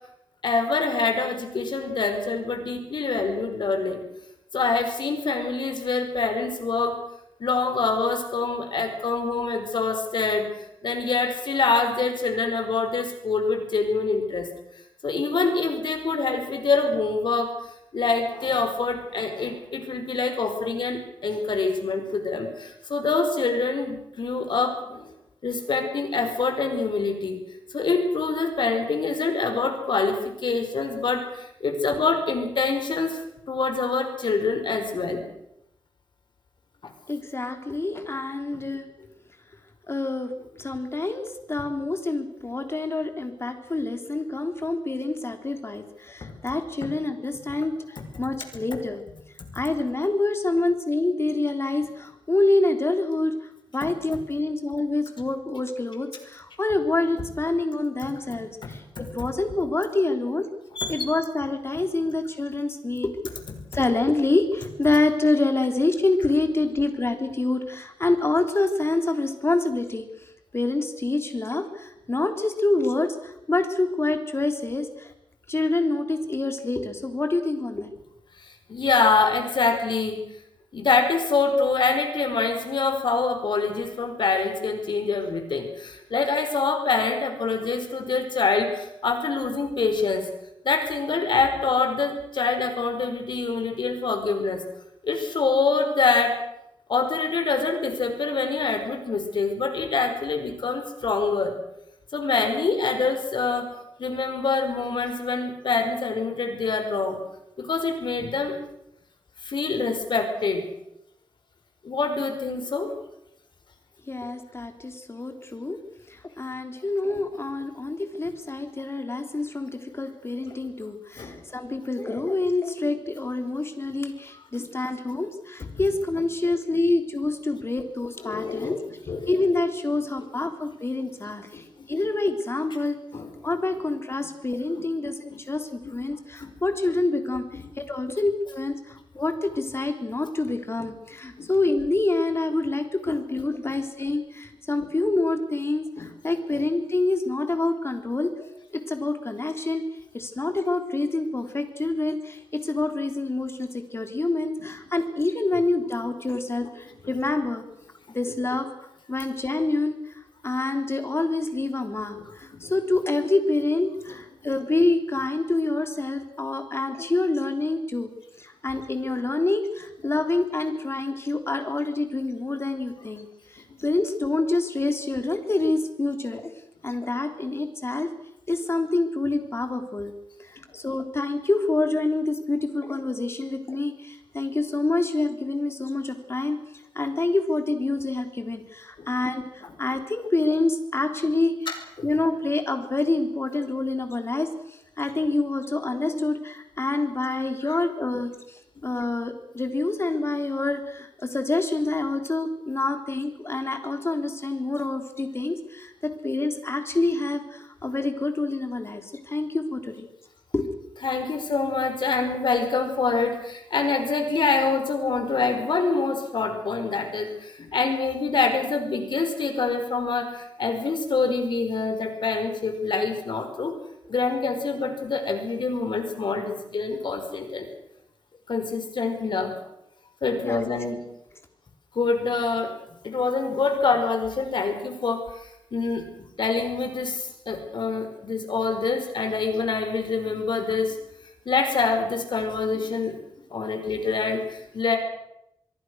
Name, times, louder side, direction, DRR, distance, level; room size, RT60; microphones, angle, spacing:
voice 1, 0.4-4.0 4.5-6.9 7.4-14.5 15.0-17.5 17.9-25.1 25.4-27.4 27.7-35.2 46.2-46.4 58.6-58.7 60.8-61.1 78.7-80.2 80.7-90.3 90.6-94.6 95.0-96.3 96.9-101.5 102.1-103.6 104.0-107.2 107.6-108.6 109.4-110.6 111.8-112.9 121.2-121.3 128.2-129.2 131.5-131.6 133.1-133.3 136.4-136.5 141.4-141.5 143.6-143.7 146.0-146.1 162.6-162.7 191.7-192.1 197.6-197.8 211.0-223.7 224.1-227.7 228.5-229.5 230.2-231.0 232.0-232.7 233.0-236.0 236.4-241.0 241.5-243.1 243.5-245.0, left 4 dB, 60° left, 6 dB, 5.3 m, -25 dB
voice 2, 37.1-38.9 39.9-49.0 49.5-53.3 53.7-60.5 60.9-63.3 63.7-75.1 75.5-77.9 114.1-115.8 116.1-128.8 129.3-133.0 133.4-148.3 148.7-149.8 150.1-157.6 158.1-168.1 168.4-176.5 176.8-178.1 178.5-180.1 180.4-186.6 187.0-191.7 192.0-210.1 210.5-210.7 230.4-230.6, left 2 dB, 30° left, 7 dB, 3.6 m, -27 dB
26.5 x 22.5 x 6.5 m, 0.81 s
wide cardioid pair, 105°, 9 cm